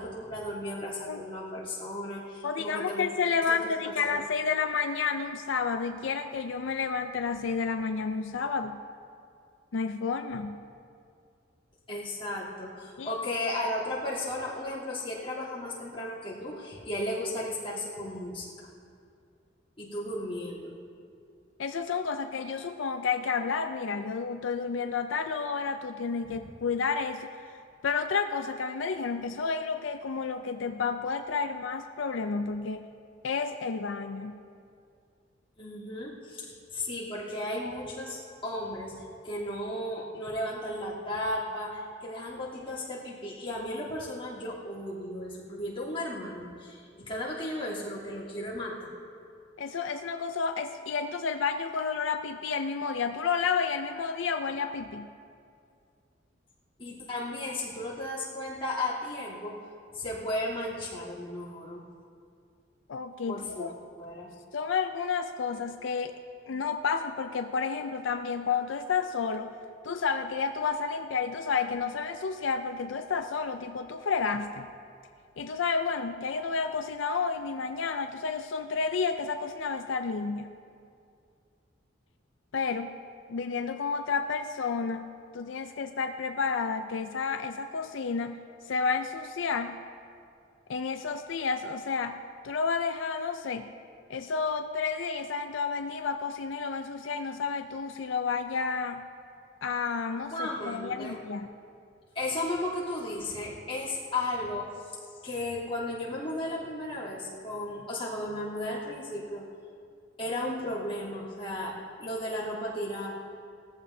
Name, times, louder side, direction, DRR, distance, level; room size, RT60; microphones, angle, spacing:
voice 1, 0.0-3.0 3.5-4.2 11.9-18.7 19.8-20.8 35.6-48.9 56.8-59.6 59.9-61.8 63.3-63.7 64.0-64.3 100.3-101.2 102.1-104.9 105.2-109.4 110.2-111.7 112.0-113.1, left 1 dB, 30° left, -8 dB, 3.0 m, -35 dB
voice 2, 2.4-8.8 9.7-10.6 13.0-13.2 21.6-27.3 27.8-32.9 33.2-34.4 49.6-55.1 62.9-63.7 64.5-66.2 66.5-69.6 69.8-74.7 75.4-80.5 82.5-83.0 83.3-85.1 85.3-89.8 90.7-93.7 94.1-99.1 99.6-101.5, left 5 dB, 80° left, 7 dB, 0.5 m, -31 dB
18.5 x 14.5 x 2.7 m, 2.4 s
head